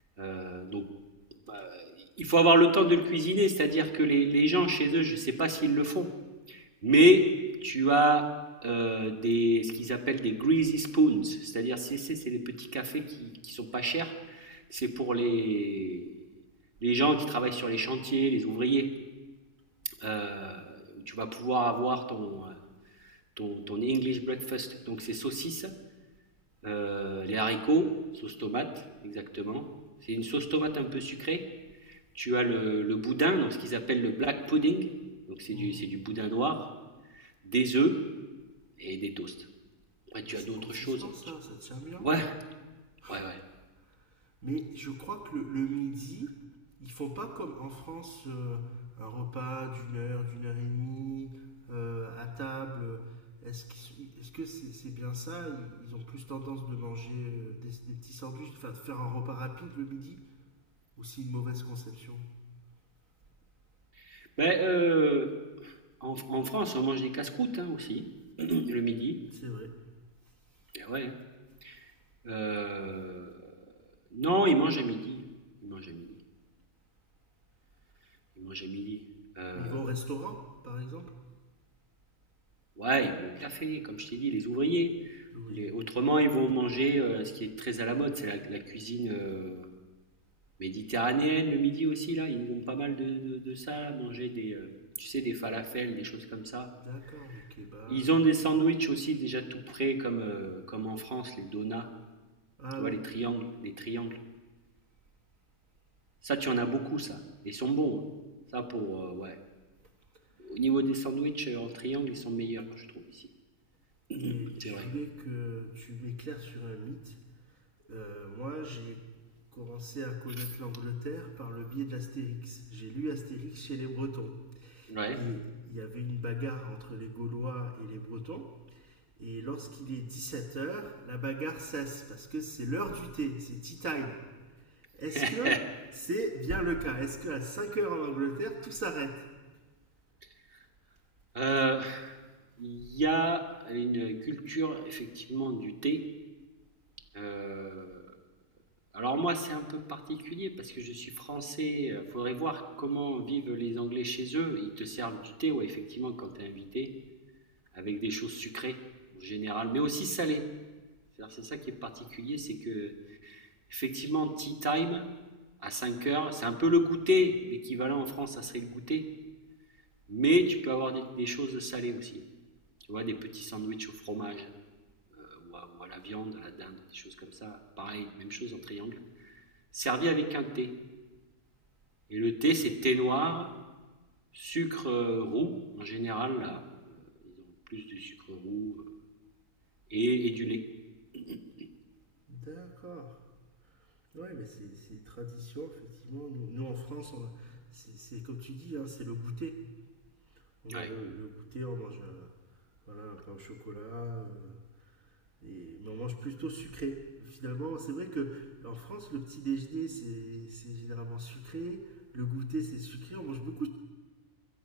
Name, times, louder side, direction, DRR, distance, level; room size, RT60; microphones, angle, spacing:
voice 1, 0.2-0.8 1.5-6.1 6.5-7.2 7.6-8.2 8.6-16.1 16.8-18.9 20.0-22.6 23.0-25.7 26.6-27.9 28.1-29.6 30.0-31.4 31.9-34.9 35.3-36.7 37.1-38.0 38.8-39.4 40.1-41.1 42.0-42.3 43.1-43.4 64.0-65.3 65.6-65.8 66.0-68.1 68.4-69.2 70.7-71.1 71.6-71.8 72.2-73.5 74.1-75.2 75.6-76.1 78.4-79.0 79.4-79.8 82.8-89.7 90.6-96.7 97.3-97.4 97.9-101.9 102.8-104.2 106.2-108.0 108.5-109.4 110.4-112.9 113.1-113.2 114.1-114.3 114.6-114.9 124.9-125.2 135.1-135.6 141.4-142.2 142.6-146.0 147.1-148.0 148.9-156.9 157.7-158.8 159.1-160.4 161.2-162.9 163.2-165.1 165.6-169.0 170.1-172.2 172.9-174.5 175.2-179.0 179.2-179.4 179.7-180.7 182.1-183.5 184.3-187.0 187.2-187.3 187.7-188.9 189.9-190.6 191.1-191.7 200.7-200.9, right 2 dB, 40° right, 5 dB, 1.7 m, -30 dB
voice 2, 35.5-35.9 40.2-42.1 43.0-43.3 43.8-44.1 44.4-46.4 46.8-60.3 61.0-62.4 69.3-69.8 79.5-81.1 85.3-85.8 96.7-98.3 102.6-103.0 110.5-110.6 114.1-117.2 117.5-119.0 119.5-134.2 134.5-135.6 135.9-139.2 142.8-143.0 192.3-193.2 194.1-199.6 200.4-202.3 202.9-205.0 205.4-213.7, right 1 dB, 60° right, 3 dB, 1.9 m, -38 dB
25.0 x 22.5 x 5.5 m, 1.2 s
omnidirectional pair, 1.6 m